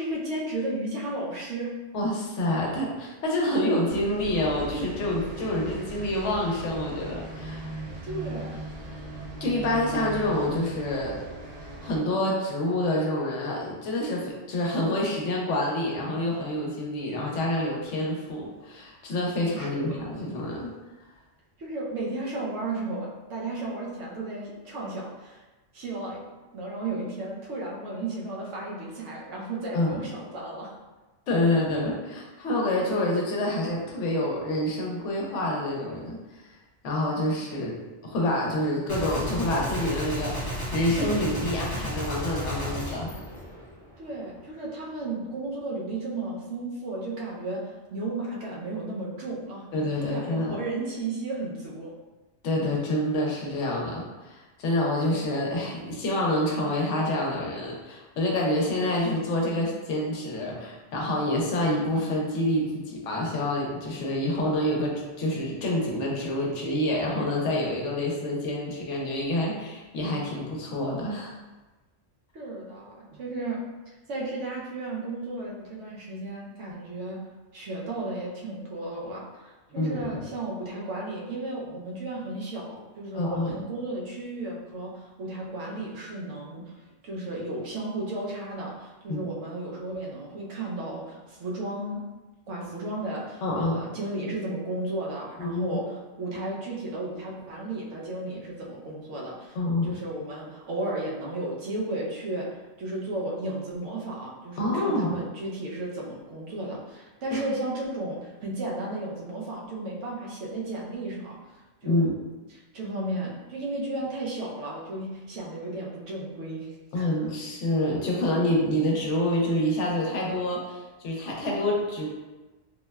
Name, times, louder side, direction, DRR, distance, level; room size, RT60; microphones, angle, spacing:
voice 1, 0.0-1.7 7.7-8.6 19.6-20.0 21.6-25.4 25.7-26.2 26.5-30.7 44.0-49.7 50.0-51.9 72.3-73.6 74.1-77.2 77.5-86.7 87.0-92.0 92.5-95.8 96.2-99.6 99.8-111.4 111.8-112.1 112.7-117.1, right 2 dB, 80° right, -4 dB, 1.0 m, -34 dB
voice 2, 1.9-7.7 9.4-11.2 11.6-20.7 29.7-29.9 31.3-36.2 36.8-37.8 38.0-43.2 49.7-50.5 52.4-71.3 79.7-80.2 83.1-83.6 89.1-89.3 93.4-93.8 95.4-95.8 99.6-100.0 104.6-105.2 107.3-107.4 111.8-112.2 116.9-122.1, left 1 dB, 80° left, -2 dB, 1.0 m, -27 dB
sound 1, 3.9-12.0, right 2 dB, 50° right, 0.5 m, -38 dB
Gunshot gunfire, 38.9-44.1, equal, 20° left, 0.8 m, -33 dB
3.5 x 2.0 x 2.2 m, 1.2 s
omnidirectional pair, 1.2 m